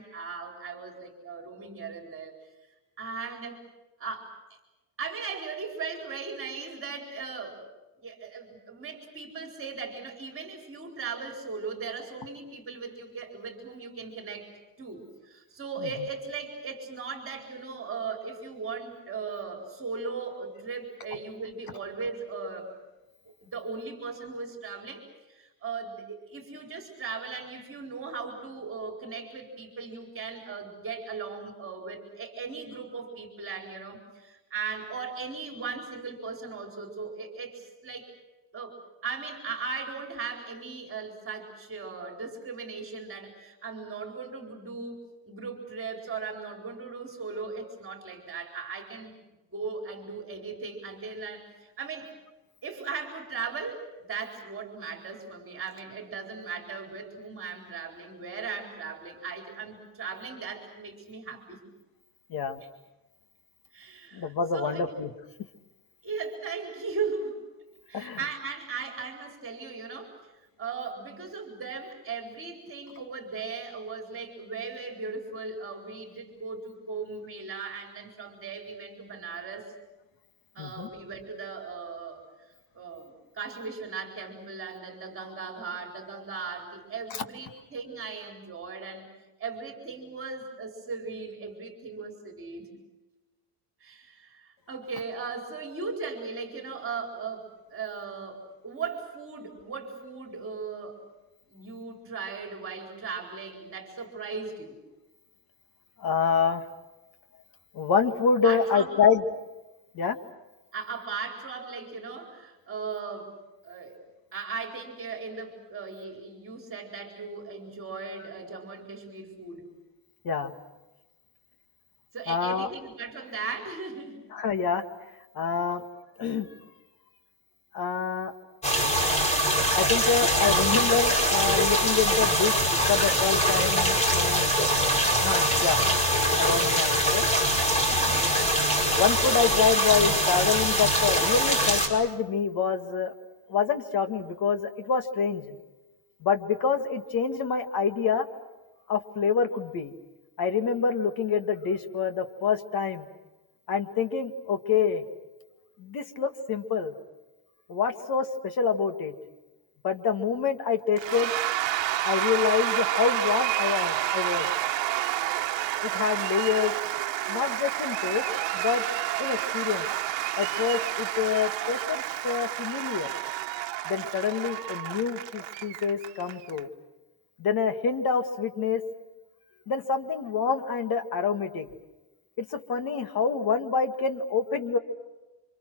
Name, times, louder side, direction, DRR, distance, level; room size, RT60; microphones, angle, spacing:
voice 1, 0.0-2.3 3.0-3.6 4.0-4.6 5.0-7.7 8.0-14.5 14.8-22.7 23.4-38.1 38.5-49.1 49.5-52.1 52.6-61.6 63.7-64.9 66.0-67.4 67.9-70.3 70.6-79.6 80.5-82.2 82.7-89.1 89.4-92.7 93.8-97.5 97.7-101.0 101.5-104.8 108.4-109.0 110.7-113.3 113.6-114.0 114.3-119.8 122.1-124.2 137.9-138.3, right 5 dB, 30° right, 2 dB, 4.4 m, -38 dB
voice 2, 62.3-62.6 64.1-65.1 67.9-68.2 80.6-80.9 87.1-87.2 106.0-106.6 107.7-109.2 109.9-110.2 120.2-120.5 122.3-122.7 124.3-124.8 125.4-125.8 126.2-126.5 127.7-128.3 129.7-134.5 135.2-135.8 136.4-137.2 138.9-143.1 143.5-145.6 146.2-148.3 148.9-149.9 150.4-153.1 153.7-155.0 155.8-156.9 157.7-159.1 159.8-161.3 162.0-164.5 165.8-166.7 167.3-168.3 168.5-168.9 169.2-169.9 170.4-173.1 173.9-176.7 177.4-178.8 179.7-181.7 182.4-184.8, left 6 dB, 50° left, 8 dB, 2.1 m, -26 dB
sound 1, 128.6-141.9, equal, 15° left, 5.2 m, -23 dB
Cheering / Applause / Crowd, 161.0-176.6, right 14 dB, 75° right, 1.3 m, -29 dB
30.0 x 26.5 x 6.3 m, 1.1 s
cardioid pair, 155°, 44 cm